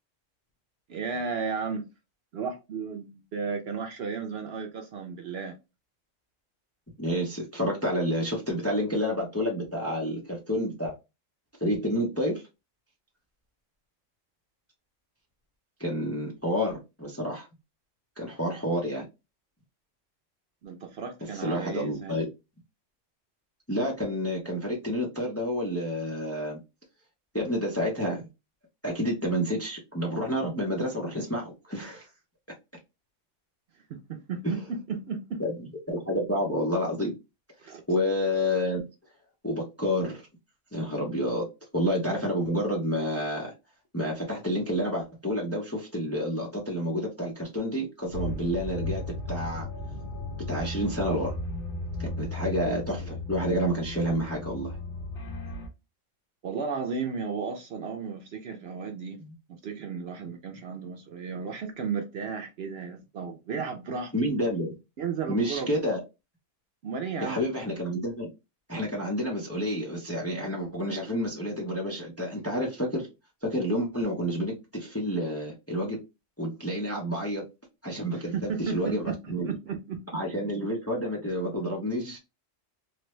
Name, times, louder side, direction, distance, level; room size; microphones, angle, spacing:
voice 1, 0.9-1.9 2.3-5.6 20.6-22.2 33.9-35.4 37.6-37.8 56.4-59.2 59.5-64.3 65.0-65.8 66.8-67.4 78.1-80.2, right 5 dB, 60° right, 0.7 m, -34 dB
voice 2, 7.0-10.9 11.6-12.4 15.8-17.5 18.2-19.0 21.3-22.3 23.7-26.6 27.3-28.2 28.8-32.1 34.4-34.5 35.4-35.5 35.9-37.1 37.6-38.8 39.4-40.2 40.7-41.5 41.7-43.5 43.9-49.7 50.5-51.3 52.0-54.8 59.2-59.3 64.1-64.7 65.3-66.0 67.2-68.3 68.7-73.1 73.4-76.0 76.4-77.4 77.8-79.5 80.1-82.2, equal, 15° left, 0.6 m, -29 dB
sound 1, 48.1-55.7, left 1 dB, 50° left, 1.0 m, -35 dB
3.2 x 2.2 x 3.0 m
omnidirectional pair, 1.3 m